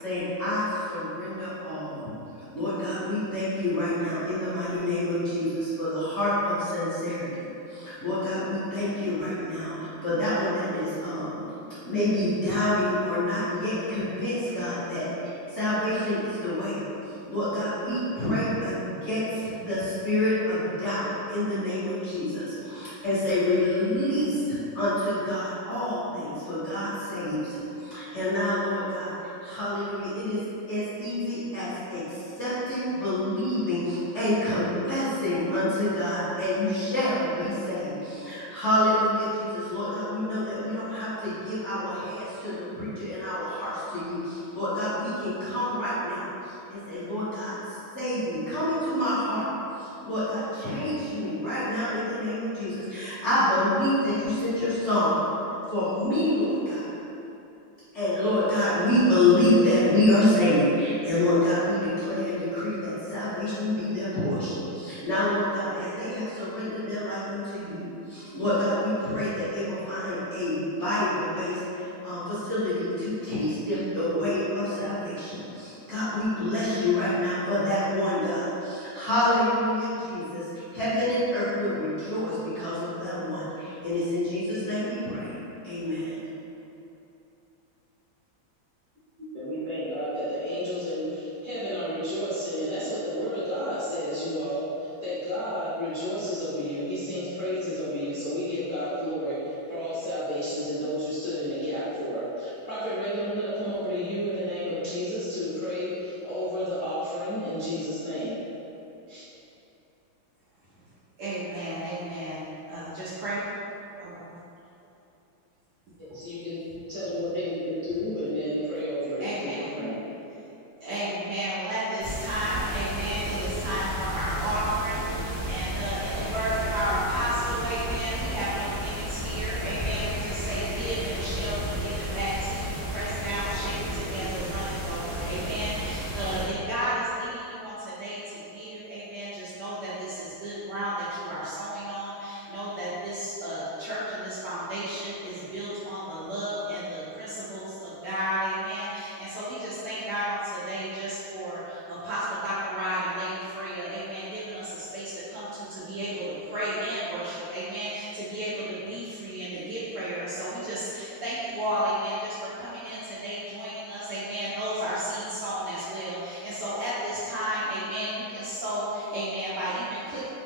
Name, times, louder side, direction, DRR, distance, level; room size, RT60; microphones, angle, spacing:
voice 1, 0.0-2.1 2.5-11.4 11.8-15.0 15.5-16.8 17.3-30.4 30.7-49.4 49.7-55.2 55.7-56.9 57.9-80.5 80.7-86.2, left 1 dB, 40° left, -14 dB, 1.3 m, -27 dB
voice 2, 89.2-108.4 109.1-109.2 116.1-116.6 116.9-120.0, equal, 15° left, -15 dB, 0.5 m, -31 dB
voice 3, 111.2-113.4 114.0-114.3 119.2-119.7 120.8-138.2 138.5-170.3, right 1 dB, 70° right, -11 dB, 1.0 m, -32 dB
sound 1, 122.0-136.5, equal, 20° right, 0.8 m, -32 dB
3.3 x 2.0 x 3.5 m, 2.8 s
omnidirectional pair, 2.2 m